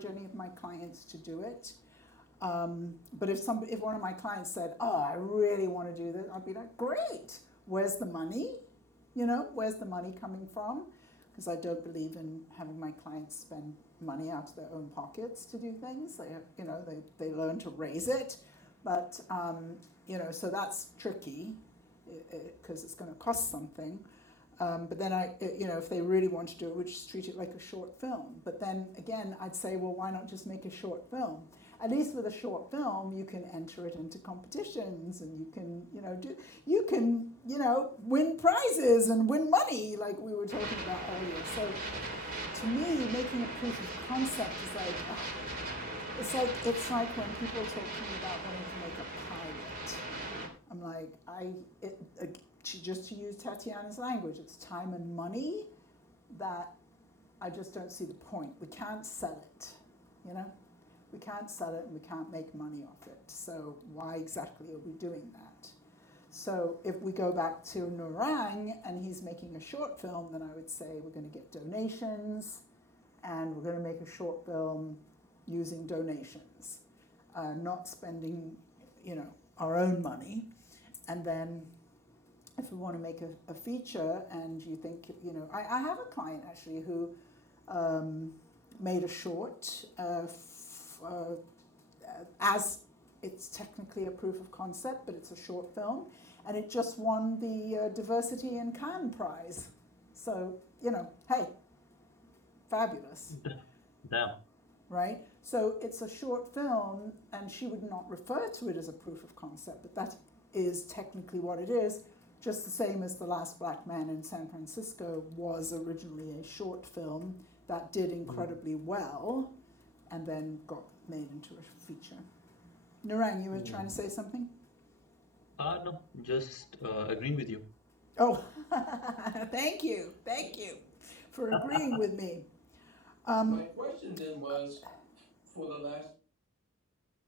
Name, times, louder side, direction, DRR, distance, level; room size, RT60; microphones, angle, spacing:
voice 1, 0.0-7.4 7.7-8.6 9.1-21.6 22.1-45.4 46.1-50.0 50.7-55.7 56.3-56.8 57.4-59.9 60.2-72.6 73.2-75.0 75.5-76.8 77.3-81.7 82.5-87.1 87.7-88.3 88.7-91.4 92.0-92.8 93.2-99.7 100.2-101.6 102.7-103.3 104.9-110.2 110.5-119.5 120.1-122.3 122.6-124.5 128.2-132.4 132.8-133.6 134.5-134.6, left 1 dB, 10° left, 3 dB, 1.2 m, -36 dB
sound 1, 40.5-50.5, right 1 dB, 40° right, 2.9 m, -39 dB
voice 2, 125.6-127.6 131.5-131.8, left 4 dB, 85° left, 4 dB, 0.9 m, -35 dB
voice 3, 133.5-134.8 135.1-136.1, right 2 dB, 75° right, -5 dB, 5.9 m, -40 dB
14.0 x 7.9 x 3.7 m, 0.36 s
head